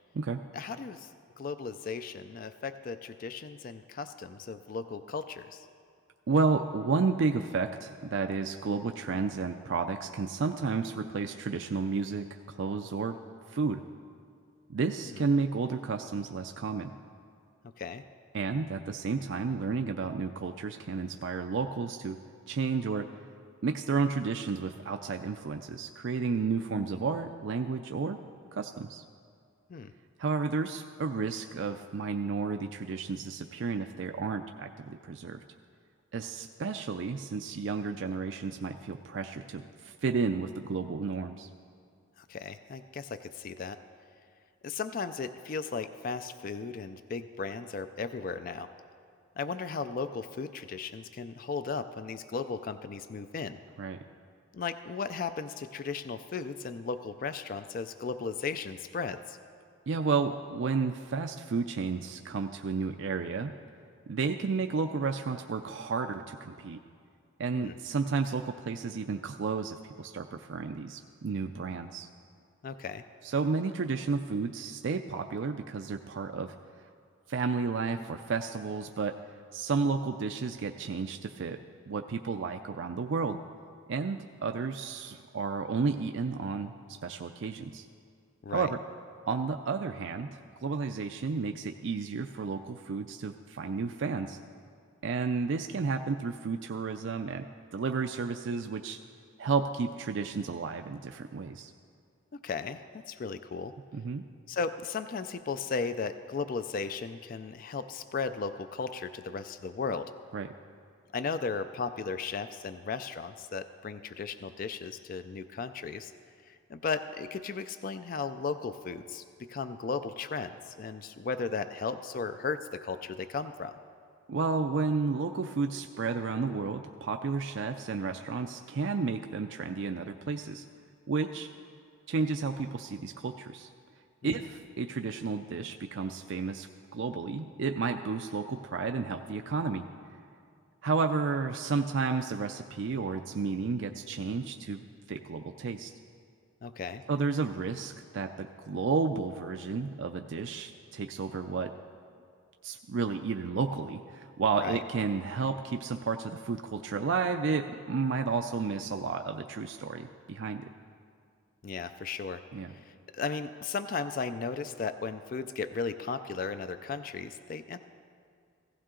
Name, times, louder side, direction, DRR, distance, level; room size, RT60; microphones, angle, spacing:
voice 1, 0.5-5.7 15.1-15.2 17.8-18.0 29.7-29.9 42.2-43.8 44.6-48.7 49.4-53.6 54.5-59.4 67.5-67.7 72.6-73.0 88.4-88.7 102.3-103.7 104.5-110.1 111.1-116.1 116.5-123.7 134.2-134.4 146.6-147.0 154.6-154.8 161.6-162.4 162.7-167.8, left 5 dB, 40° left, 11 dB, 0.3 m, -36 dB
voice 2, 6.3-13.2 13.5-13.8 14.7-16.9 18.3-22.2 22.5-23.1 23.6-28.2 28.5-29.0 30.2-35.4 36.1-41.5 53.8-54.0 59.9-63.5 64.1-66.8 67.4-72.1 73.2-76.5 77.3-79.1 79.5-81.6 81.9-83.4 83.9-86.7 87.0-87.9 88.5-88.8 89.3-94.4 95.0-97.5 97.7-99.0 99.4-101.7 103.9-104.2 110.3-110.5 124.3-130.6 131.1-131.5 132.1-133.7 134.2-136.7 136.9-139.8 140.8-144.8 145.1-145.9 147.1-151.7 152.6-160.7 162.5-162.7, right 4 dB, 65° right, 6 dB, 0.4 m, -32 dB
16.0 x 15.0 x 3.8 m, 2.2 s
head